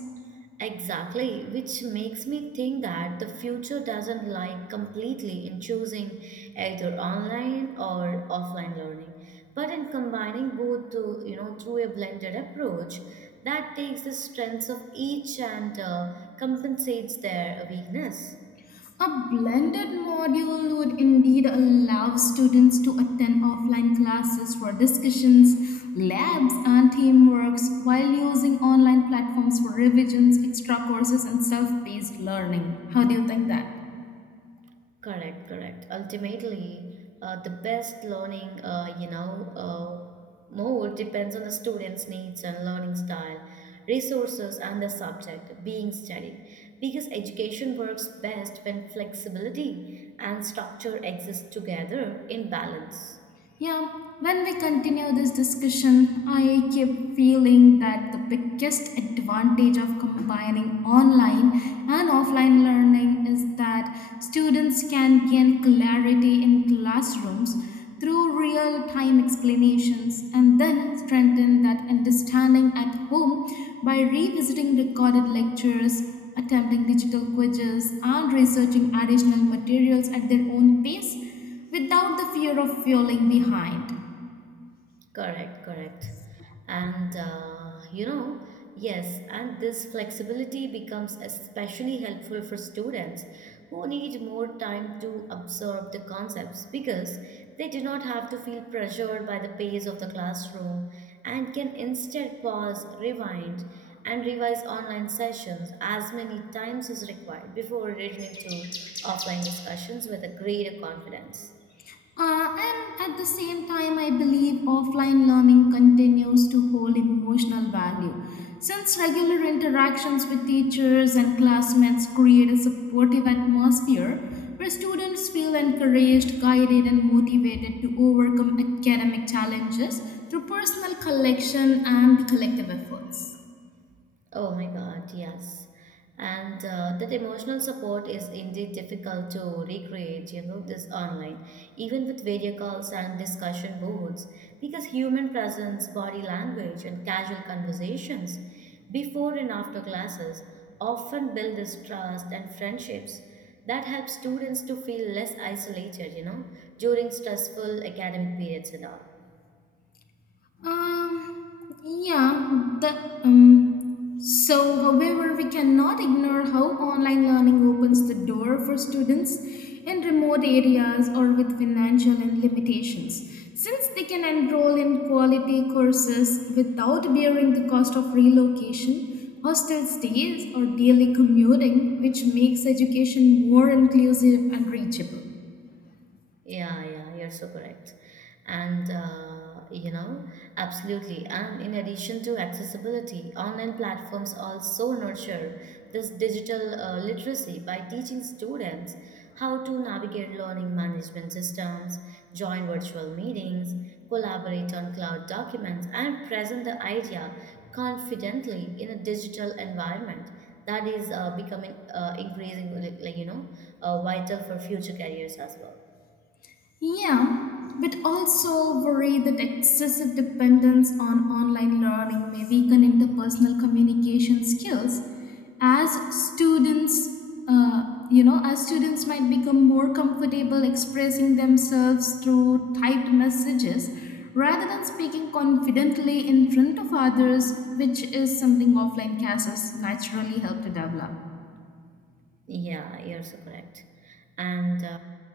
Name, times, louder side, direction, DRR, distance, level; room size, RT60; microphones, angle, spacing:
voice 1, 0.6-18.3 35.0-36.9 37.2-40.1 40.5-53.2 85.1-86.1 86.4-108.7 109.0-111.5 134.3-150.4 150.8-159.1 186.5-203.8 204.1-210.3 210.7-215.8 242.5-245.0, right 6 dB, 40° right, 11 dB, 0.4 m, -32 dB
voice 2, 19.0-33.7 53.6-53.9 54.2-76.0 76.4-81.0 81.7-83.9 112.2-118.1 118.6-124.2 124.6-130.0 130.3-133.0 160.6-161.3 161.8-163.7 164.2-179.0 179.4-185.2 216.8-217.4 217.8-225.0 225.6-227.1 227.5-241.1, left 6 dB, 50° left, 8 dB, 0.6 m, -21 dB
sound 1, 108.0-109.6 110.7-110.9 111.6-112.8, left 2 dB, 20° left, 1.2 m, -38 dB
13.0 x 8.1 x 2.2 m, 2.1 s
cardioid pair, 90°, 20 cm